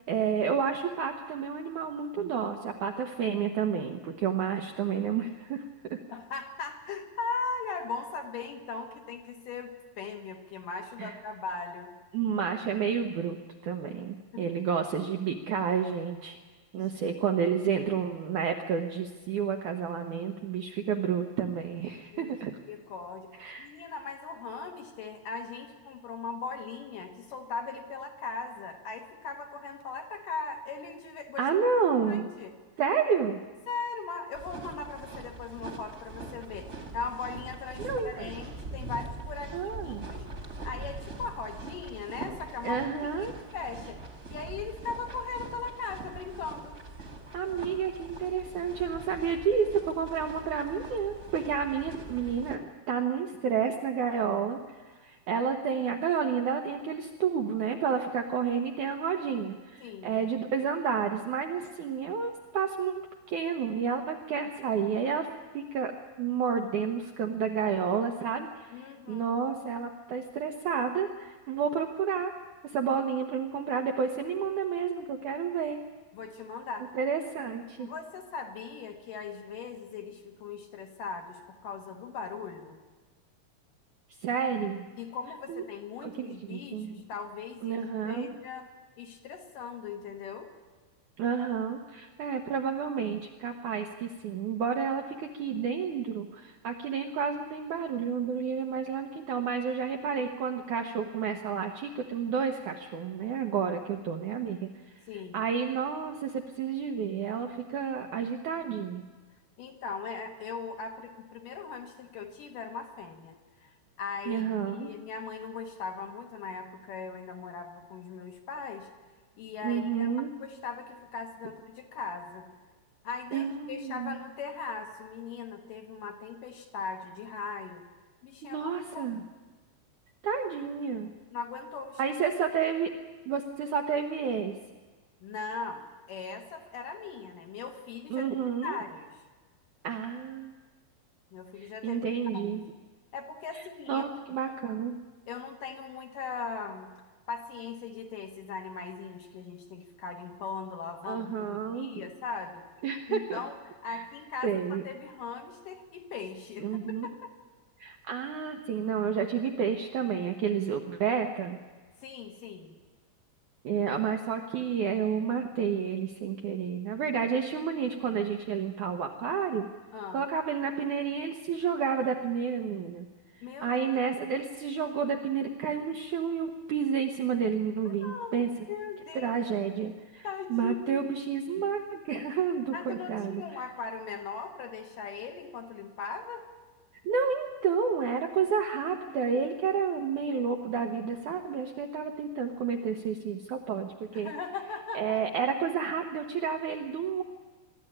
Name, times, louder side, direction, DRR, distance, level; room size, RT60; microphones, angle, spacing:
voice 1, 0.1-6.0 11.0-11.2 12.1-16.4 16.7-22.6 23.3-23.7 31.4-32.3 32.8-33.4 37.8-38.3 39.5-40.1 42.6-43.3 47.3-52.6 52.9-65.3 65.5-65.9 66.2-72.3 72.6-75.8 77.0-77.9 84.2-84.9 85.5-85.6 86.0-87.0 87.6-88.3 91.2-104.9 105.3-109.1 114.3-114.9 119.6-120.3 123.3-124.2 128.4-129.2 130.2-131.1 132.0-132.9 133.3-134.5 138.1-138.8 139.8-140.5 141.6-142.6 143.9-145.0 151.0-152.1 152.8-153.4 153.9-154.0 154.4-154.8 156.6-157.1 157.8-161.6 163.6-169.7 170.1-173.1 173.4-178.5 179.2-183.4 187.0-194.3 194.9-197.2, right 7 dB, 75° right, 4 dB, 1.9 m, -30 dB
voice 2, 6.1-11.9 14.3-14.4 16.8-17.4 21.9-22.3 22.7-23.3 23.6-31.5 32.1-32.5 33.7-40.3 40.6-44.0 44.3-46.8 59.8-60.1 68.7-69.3 76.1-77.0 77.8-82.8 85.0-88.7 89.0-90.5 105.1-105.4 109.6-113.4 113.6-118.9 119.4-122.5 123.0-127.8 128.2-129.1 131.3-132.0 135.2-138.3 138.6-139.2 141.3-142.0 142.3-142.6 143.1-144.1 144.4-144.5 145.3-146.9 147.3-152.6 153.1-157.3 162.0-162.7 169.9-170.2 173.4-173.8 177.8-179.4 180.2-181.0 182.7-186.5 194.1-195.1, left 5 dB, 60° left, 4 dB, 2.7 m, -39 dB
sound 1, 34.3-52.6, right 2 dB, 30° right, 1.5 m, -43 dB
22.0 x 13.5 x 10.0 m, 1.4 s
omnidirectional pair, 4.8 m